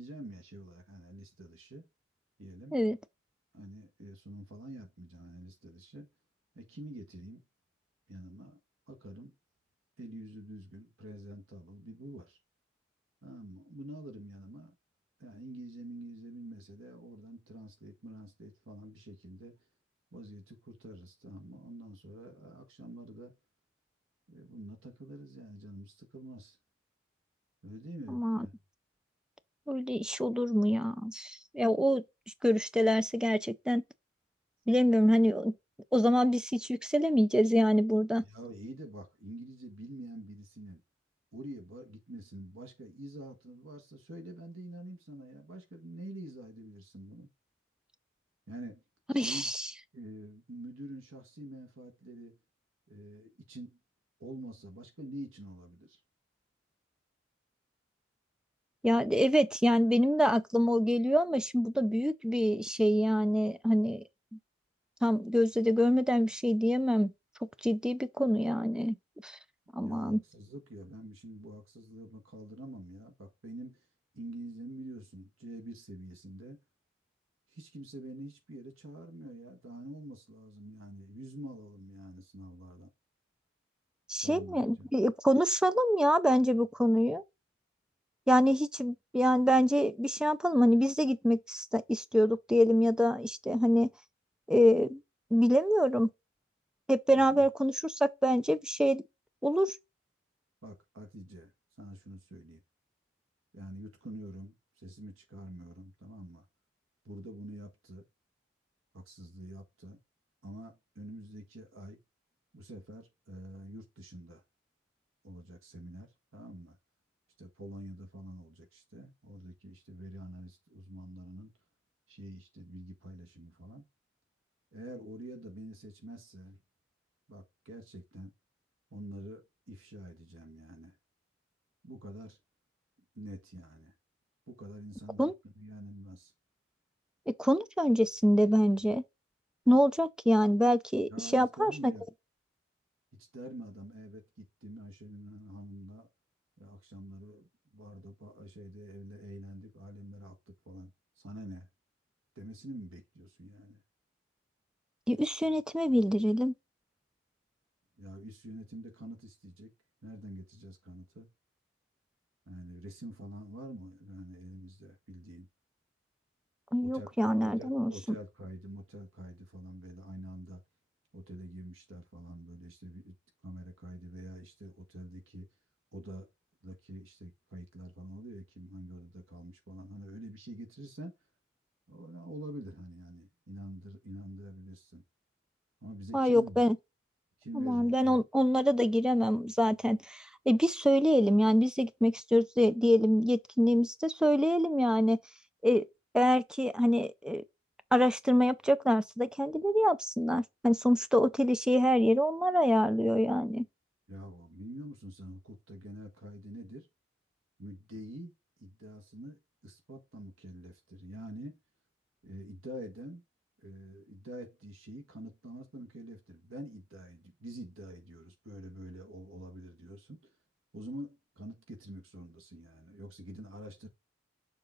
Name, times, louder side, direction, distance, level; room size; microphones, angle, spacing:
voice 1, 0.0-1.9 2.4-2.8 3.5-6.1 6.5-7.4 8.1-8.6 8.9-9.3 10.0-12.4 13.2-14.7 15.2-19.6 20.1-23.3 24.3-26.6 27.6-28.5 38.2-40.8 41.3-47.3 48.5-48.8 49.1-49.5 49.9-52.4 52.9-53.8 54.2-56.0 69.8-73.8 74.1-76.6 77.5-82.9 84.2-84.9 97.1-97.4 100.6-101.5 101.8-102.6 103.5-106.4 107.0-108.0 108.9-110.0 110.4-112.0 112.5-114.4 115.2-116.8 117.4-121.5 122.1-123.8 124.7-126.6 127.3-128.3 128.9-131.0 131.8-132.4 133.1-133.9 134.5-136.3 141.1-142.1 143.1-146.1 146.6-150.9 151.2-151.7 152.3-153.8 158.0-159.7 160.0-161.3 162.5-165.5 166.8-167.1 167.4-170.6 171.1-173.1 173.4-175.5 175.9-176.3 176.6-181.1 181.9-185.0 185.8-186.6 187.4-188.2 204.1-206.9 207.6-208.3 208.6-211.6 212.2-213.2 213.6-220.3 220.7-223.9, right 1 dB, 80° right, 1.6 m, -46 dB
voice 2, 28.1-28.5 29.7-32.0 32.4-33.8 34.7-35.5 35.9-38.2 49.1-49.6 58.8-64.0 65.0-67.1 67.6-69.0 69.2-69.4 69.7-70.2 84.1-87.2 88.3-93.9 94.5-95.0 95.3-96.1 96.9-99.0 99.4-99.8 135.2-135.3 137.3-139.0 139.7-141.9 155.1-156.5 166.7-167.9 186.1-186.8 187.5-195.2 195.6-195.8 196.1-197.4 197.9-203.7, equal, 5° right, 0.4 m, -26 dB
6.8 x 3.8 x 3.8 m
head